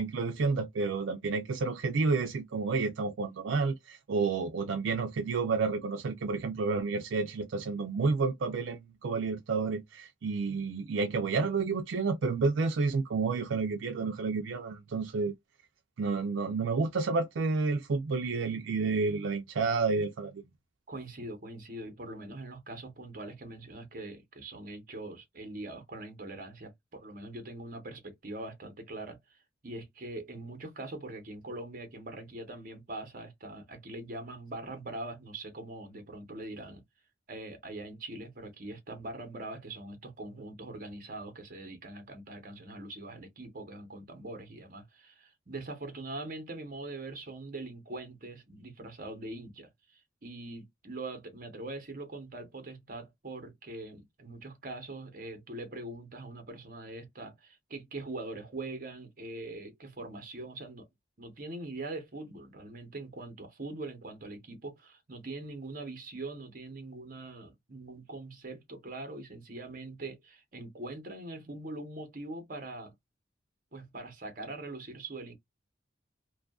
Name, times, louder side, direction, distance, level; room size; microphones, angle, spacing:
voice 1, 0.0-15.3 16.0-20.4, right 4 dB, 70° right, 0.4 m, -30 dB
voice 2, 20.9-36.8 37.3-60.9 61.2-72.9 73.7-75.3, right 2 dB, 45° right, 0.8 m, -42 dB
2.6 x 2.4 x 2.3 m
head